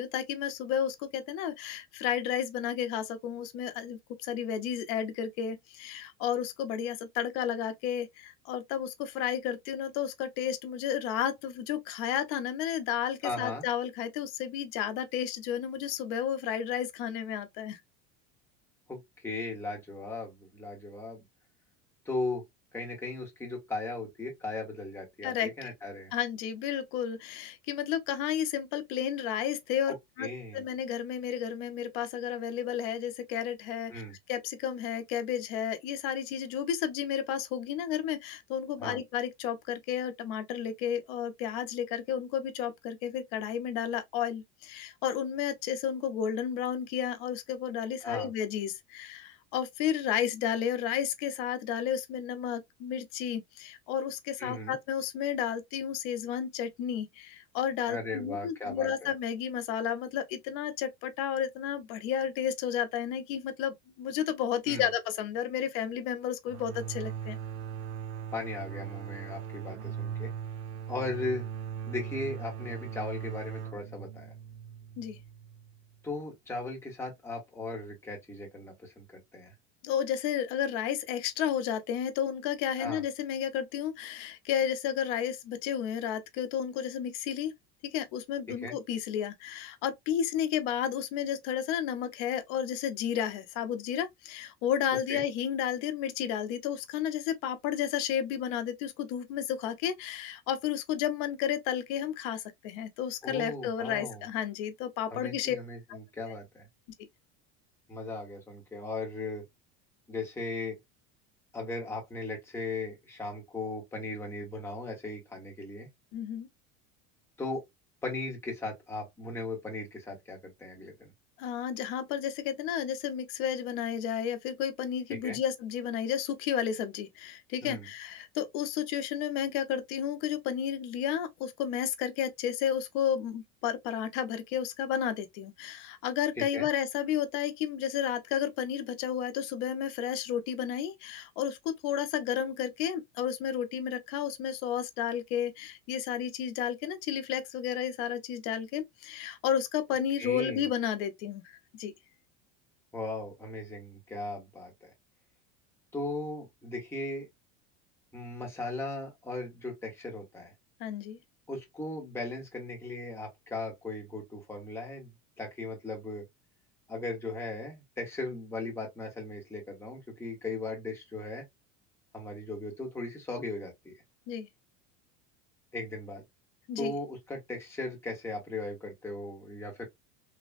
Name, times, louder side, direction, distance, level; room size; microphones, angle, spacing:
voice 1, 0.0-17.8 25.2-25.5 26.1-30.3 30.5-34.0 34.3-67.4 75.0-75.2 79.8-87.5 87.8-105.6 105.9-106.0 116.1-116.5 121.4-151.4 151.8-151.9 160.8-161.2 174.3-174.5 176.7-176.9, left 9 dB, 60° left, 0.7 m, -32 dB
voice 2, 13.2-13.7 18.9-21.2 22.1-22.4 22.7-26.1 30.2-30.6 33.9-34.1 38.8-39.0 48.0-48.3 54.4-54.8 57.9-59.1 64.7-64.9 68.3-70.3 70.9-71.5 71.9-74.3 76.0-79.5 82.8-83.0 88.6-88.7 95.1-95.2 103.2-104.2 105.1-106.7 107.9-109.4 110.1-110.8 111.5-115.9 117.4-117.6 118.0-121.1 125.1-125.4 127.6-127.8 136.4-136.7 150.2-150.6 152.9-154.9 155.9-157.3 158.1-160.5 161.5-165.1 165.4-166.2 166.9-171.4 172.1-173.9 175.7-176.2 176.8-179.9, left 2 dB, 5° left, 0.9 m, -37 dB
sound 1, 66.5-76.0, right 8 dB, 60° right, 0.5 m, -39 dB
3.3 x 2.0 x 2.4 m
cardioid pair, 160°, 33 cm